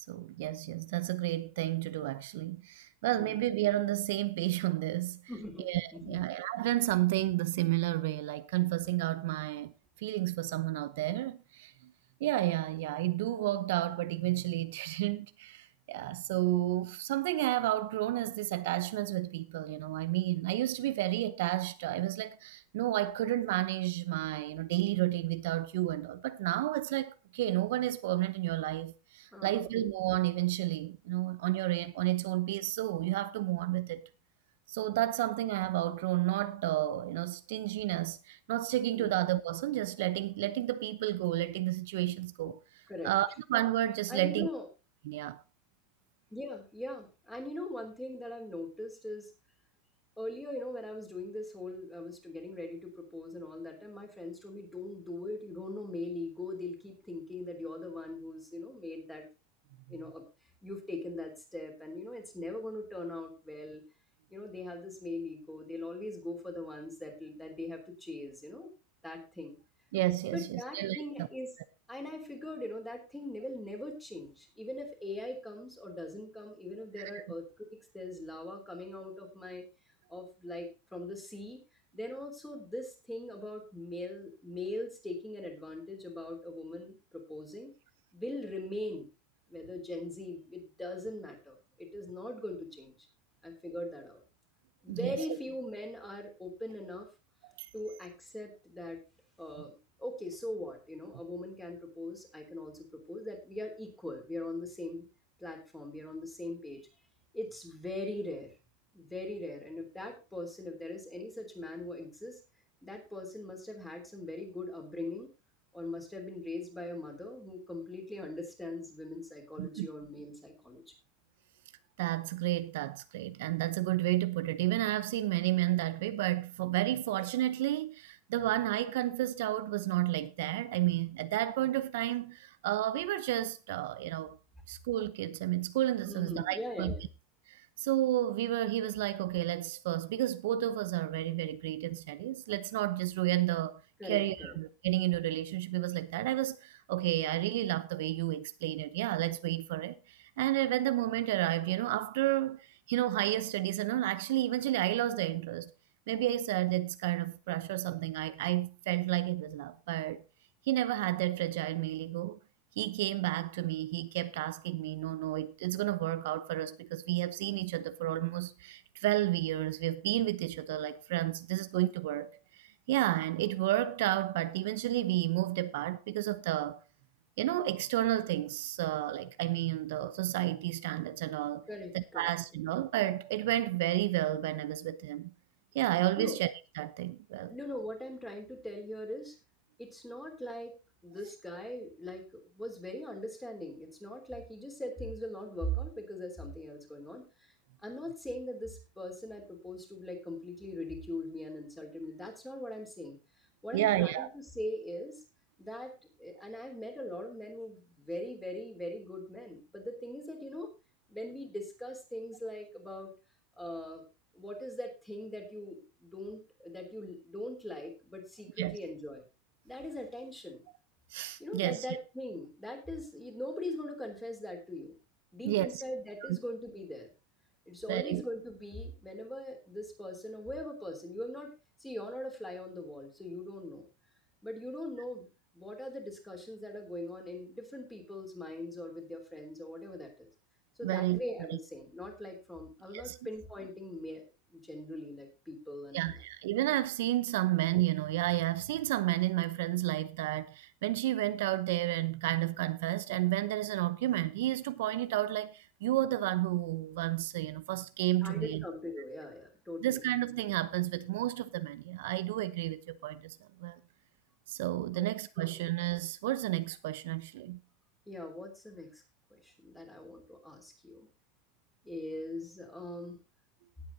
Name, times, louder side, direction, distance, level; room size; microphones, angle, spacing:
voice 1, 0.0-5.2 5.6-9.7 10.0-11.9 12.2-34.1 34.7-42.6 43.0-44.5 45.0-45.4 69.9-71.3 77.0-77.1 94.9-95.1 97.6-97.7 119.6-119.9 122.0-134.4 134.7-136.9 137.5-155.7 156.1-160.2 160.7-162.4 162.8-176.8 177.4-181.7 181.9-185.3 185.7-187.5 203.7-204.3 218.6-218.8 221.1-221.8 225.4-225.7 226.2-226.4 227.9-228.2 240.8-241.2 241.5-241.6 242.9-243.1 245.9-258.6 259.8-263.8 264.5-267.6, right 15 dB, 70° right, 0.8 m, -31 dB
voice 2, 5.3-6.2 29.3-29.6 39.0-39.1 42.9-43.1 44.1-44.7 46.3-49.3 50.2-59.3 59.9-60.2 60.6-63.8 64.3-68.7 69.0-69.5 70.2-71.5 71.9-79.6 80.1-81.6 81.9-87.7 88.1-89.1 89.5-92.9 93.4-94.2 94.8-97.1 97.7-99.0 99.4-105.0 105.4-106.9 107.3-108.5 108.9-112.4 112.8-115.3 115.7-120.9 136.0-137.0 144.0-144.5 181.7-182.3 186.2-186.4 187.5-189.3 189.8-190.8 191.0-197.5 197.8-203.2 203.6-204.3 204.5-205.2 205.6-210.7 211.1-213.1 213.6-214.0 214.3-219.2 219.6-220.6 221.4-224.9 225.3-227.1 227.7-231.5 231.8-233.9 234.4-235.3 235.5-240.3 240.8-244.2 244.5-246.2 258.2-260.0 264.9-265.1 265.4-265.6 268.1-269.0 269.3-271.1 271.8-273.2, left 1 dB, 5° left, 3.3 m, -41 dB
18.5 x 8.4 x 2.8 m
supercardioid pair, 175°, 0 cm